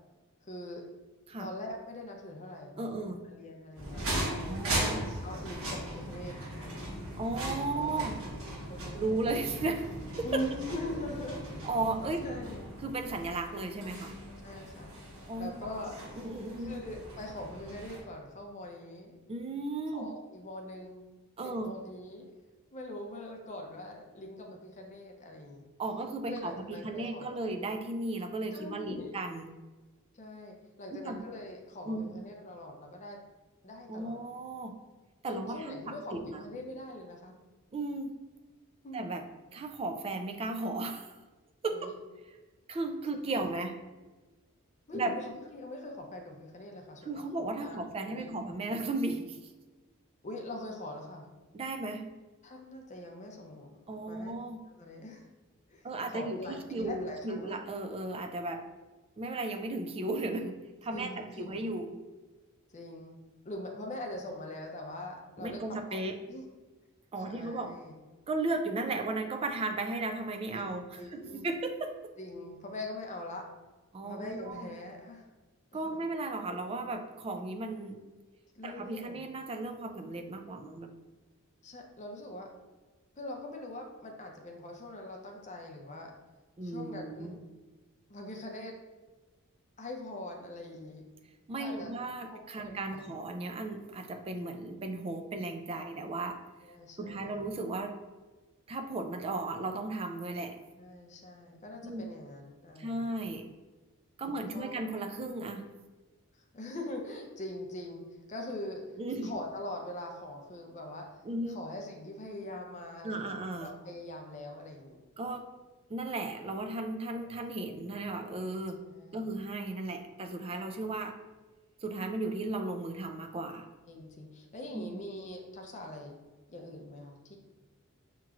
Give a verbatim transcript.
คือตอนแรกไม่ได้นับถือเท่าไหร่เออเรียนอะไรก็คือเป็นเทพอ๋อรู้เลยเนี่ยอ๋อเอ้ยคือเป็นสัญลักษณ์เลยใช่ไหมคะใช่ค่ะแล้วก็ไปขอมือได้ก่อนเข้าวอนี้ขออีกวอนึงอีกวอนี้ไม่รู้เมื่อก่อนว่าลิงก์กับพระพิฆเนศอะไรอย่างนี้อ๋อก็คือไปขอพระพิฆเนศก็เลยได้ที่นี่แล้วก็เลยคิดว่าลิงก์กันใช่หลังจากนั้นก็เลยขอพระพิฆเนศตลอดแล้วก็ได้ได้ตลอดแต่เราก็ทำศักดิ์สิทธิ์นะไม่ได้เลยนะคะอืมแต่แบบถ้าขอแฟนไม่กล้าขอคือคือเกี่ยวไหมแบบไม่เคยขอแฟนกับพระพิฆเนศเลยค่ะคือเขาบอกว่าถ้าขอแฟนให้ไปขอพระแม่ลักษมีอุ้ยเราเคยขอแล้วค่ะได้ไหมท่านน่าจะยังไม่ส่งอ๋อเอออาจจะอยู่ที่คิวคิวละเออเอออาจจะแบบไม่เป็นไรยังไม่ถึงคิวเดี๋ยวพระแม่จัดคิวให้อยู่จริงหรือพระแม่อาจจะส่งมาแล้วแต่ว่าไม่ตรงสเปคอ๋อที่เขาบอกก็เลือกอยู่นั่นแหละวันนั้นก็ประทานไปให้แล้วทำไมไม่เอาจริงพระแม่ก็ไม่เอาละพระแม่ยอมแพ้ก็ไม่เป็นไรหรอกค่ะเราว่าแบบของนี้มันแต่พระพิฆเนศน่าจะเรื่องความสำเร็จมากกว่ามันแบบใช่เรารู้สึกว่าเพื่อเราก็ไม่รู้ว่ามันอาจจะเป็นเพราะช่วงนั้นเราตั้งใจหรือว่าช่วงนั้นพระพิฆเนศให้พรอะไรอย่างนี้ไม่รู้ว่าการขออันนี้อันอาจจะเป็นเหมือนเป็นโฮปเป็นแรงใจแต่ว่าสุดท้ายเรารู้สึกว่าถ้าผลมันจะออกเราต้องทำด้วยแหละใช่ใช่ก็น่าจะเป็นอย่างนั้นใช่ก็เหมือนช่วยกันคนละครึ่งอะจริงจริงก็คือขอตลอดเวลาขอคือแบบว่าขอให้สิ่งที่พยายามมาพยายามแล้วอะไรอย่างนี้ก็นั่นแหละเราว่าท่านท่านท่านเห็นท่านว่าเออก็คือให้นั่นแหละแต่สุดท้ายเราเชื่อว่าสุดท้ายมันอยู่ที่เราลงมือทำมากกว่าจริงจริงแล้วอย่างนี้มีทักษะอะไรอย่างอื่นไหมคะที่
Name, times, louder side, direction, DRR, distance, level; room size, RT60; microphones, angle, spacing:
voice 1, 0.4-0.8 1.4-6.9 7.7-8.0 8.5-9.3 10.2-11.6 12.2-12.6 14.4-14.9 15.4-16.0 16.6-19.1 19.9-21.1 21.4-22.3 22.7-25.6 26.3-27.3 28.5-29.1 30.1-33.2 33.6-34.2 35.3-37.4 38.8-39.0 41.7-41.9 44.9-48.5 50.2-51.2 52.4-53.8 54.1-54.3 54.8-55.3 55.7-57.5 60.9-61.6 62.7-63.2 63.4-65.6 65.9-66.0 66.3-66.4 67.2-67.9 70.5-71.4 72.2-73.4 74.0-75.3 75.7-75.8 78.5-79.3 81.6-82.5 83.2-86.1 86.6-87.3 88.1-88.8 89.8-91.0 91.6-91.9 92.3-93.1 96.6-97.4 100.8-103.1 104.2-104.9 106.5-108.0 108.3-108.8 109.2-113.3 113.6-115.0 117.1-117.2 118.8-119.3 123.9-126.1 126.5-127.4, left 1 dB, 35° left, 2 dB, 0.6 m, -43 dB
voice 2, 2.8-3.3 4.4-5.0 7.2-8.2 8.9-9.8 10.2-10.4 11.6-12.3 12.8-14.1 15.3-15.7 16.2-16.7 19.3-20.1 21.4-21.7 25.8-29.5 30.9-31.2 31.8-32.2 33.9-34.7 35.2-36.4 37.7-38.1 38.9-39.2 39.5-41.2 41.6-41.9 42.7-43.7 44.9-45.1 47.0-49.4 51.5-52.0 53.9-54.6 55.8-58.6 59.2-60.5 60.8-62.0 65.4-66.2 67.1-67.7 68.3-71.9 73.9-74.7 75.7-78.0 78.6-80.9 86.6-87.4 91.5-96.4 97.0-97.9 98.7-100.5 101.8-102.1 102.8-103.4 104.2-105.6 109.0-109.3 111.2-111.6 113.0-113.7 115.2-115.4 115.9-118.8 119.1-121.1 121.8-123.7 124.7-125.0, right 2 dB, 25° right, 5 dB, 0.3 m, -35 dB
sound 1, 3.7-18.0, right 1 dB, 65° right, 1.3 m, -38 dB
5.7 x 3.0 x 2.4 m, 1.2 s
head